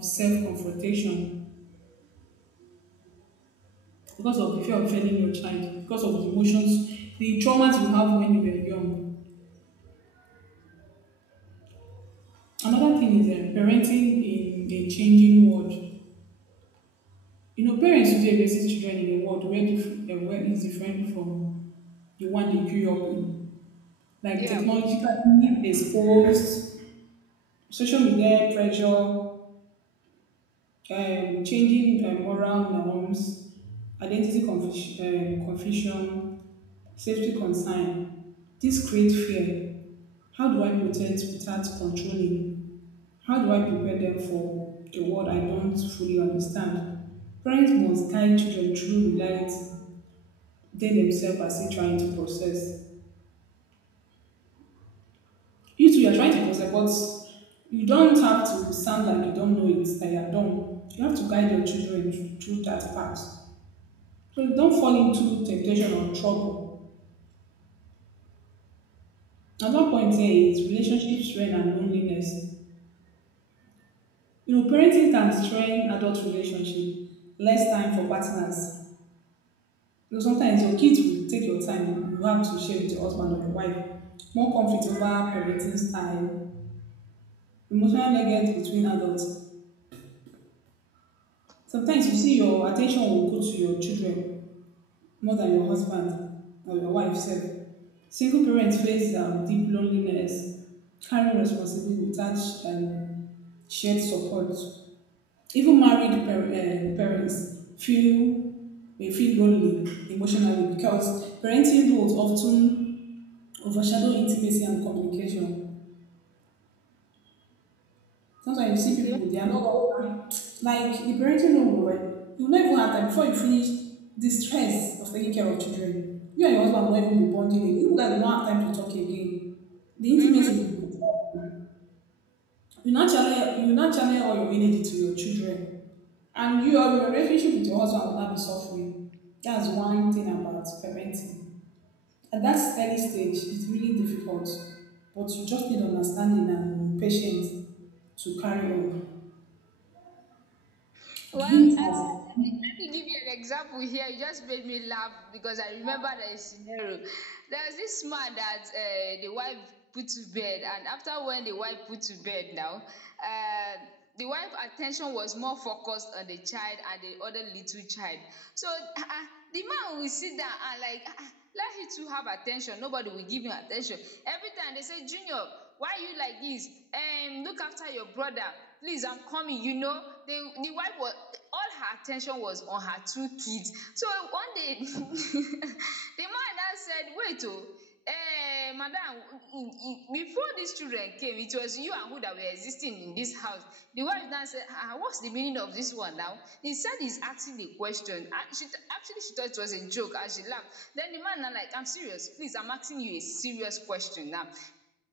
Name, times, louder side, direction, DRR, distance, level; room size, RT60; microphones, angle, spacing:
voice 1, 0.0-1.3 4.1-9.1 10.3-10.4 11.7-11.9 12.6-15.8 17.6-21.6 22.2-23.4 24.2-26.9 27.7-29.2 30.8-33.3 33.7-36.3 37.0-38.1 38.6-39.7 40.3-42.6 43.2-44.7 44.9-47.0 47.4-49.8 50.7-52.7 55.8-57.4 57.7-63.3 64.3-66.7 69.6-72.5 74.5-77.0 77.4-78.7 80.1-83.9 84.3-86.7 87.7-89.3 89.9-90.0 91.7-94.4 95.2-96.3 96.6-97.6 98.1-100.4 101.0-103.2 103.7-104.7 105.5-107.5 107.8-108.5 109.0-113.0 113.6-115.7 118.4-123.8 124.2-129.3 130.0-131.5 132.8-135.7 136.3-138.9 139.4-141.4 142.3-144.8 145.1-147.5 148.2-149.1 151.2-152.0 152.4-152.5 155.8-156.0, right 5 dB, 85° right, 3 dB, 4.8 m, -24 dB
voice 2, 118.8-119.2 130.2-130.5 150.9-152.1 152.4-159.7 159.9-163.9 164.1-175.5 175.8-176.7 176.9-178.5 178.8-181.1 181.5-204.8, right 3 dB, 20° right, 9 dB, 3.1 m, -36 dB
23.0 x 20.5 x 9.5 m, 0.85 s
cardioid pair, 110°, 17 cm